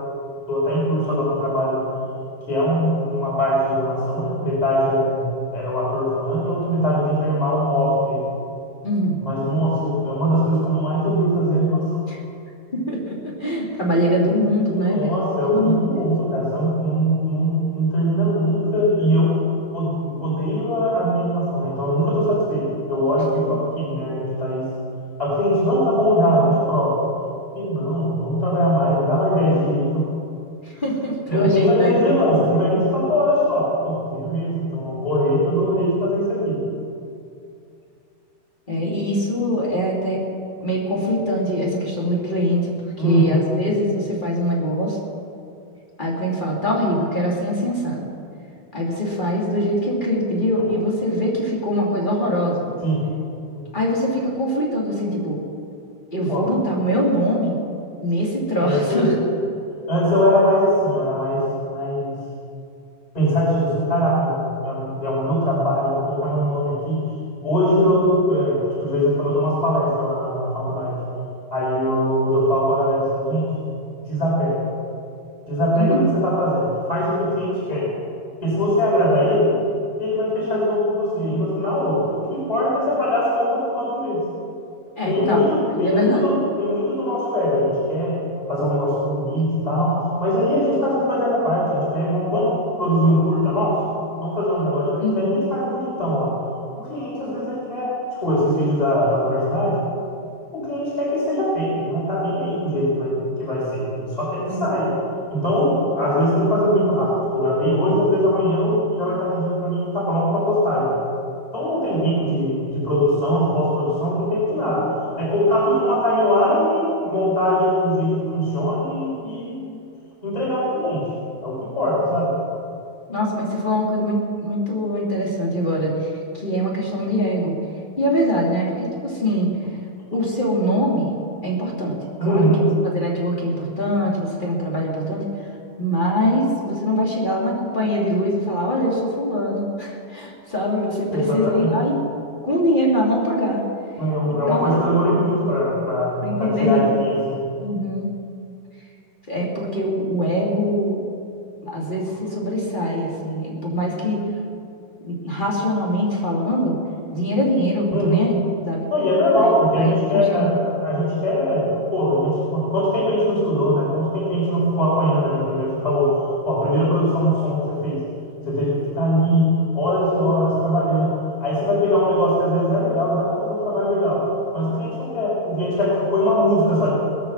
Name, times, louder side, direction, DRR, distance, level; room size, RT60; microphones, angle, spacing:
voice 1, 0.5-1.8 2.5-5.2 5.5-8.3 9.2-12.0 14.7-19.4 19.7-24.7 25.2-27.0 27.5-30.1 31.3-36.6 43.0-43.5 52.8-53.0 53.5-53.6 56.3-56.5 58.6-59.1 59.9-62.1 63.1-67.1 67.4-71.0 71.5-73.5 74.1-74.6 75.5-77.9 78.4-79.5 80.0-84.2 85.1-88.2 88.5-93.8 94.2-96.3 96.8-97.9 98.2-99.8 100.5-104.9 105.3-110.9 111.5-114.8 115.2-119.7 120.2-121.1 121.4-122.3 132.2-132.7 141.1-141.8 144.0-147.4 157.9-158.2 158.9-168.0 168.4-171.1 171.4-174.2 174.5-176.9, equal, 10° left, -7 dB, 4.4 m, -21 dB
voice 2, 8.8-9.2 12.1-12.2 12.7-16.1 30.6-32.1 38.7-40.2 40.6-42.7 43.0-45.0 46.0-48.1 48.7-52.7 53.7-55.4 56.1-57.5 58.0-59.1 75.7-76.1 85.0-85.4 85.8-86.2 95.0-95.4 104.5-104.9 122.1-122.2 123.1-127.5 128.0-129.5 130.1-131.1 131.4-132.5 132.9-135.5 135.8-142.0 142.4-143.6 144.3-144.8 146.2-146.9 147.6-148.1 149.3-151.0 151.6-154.2 155.0-156.8 157.1-158.9 159.3-159.5 159.7-160.6, equal, 30° left, -3 dB, 0.8 m, -23 dB
21.0 x 7.1 x 7.2 m, 2.4 s
omnidirectional pair, 5.0 m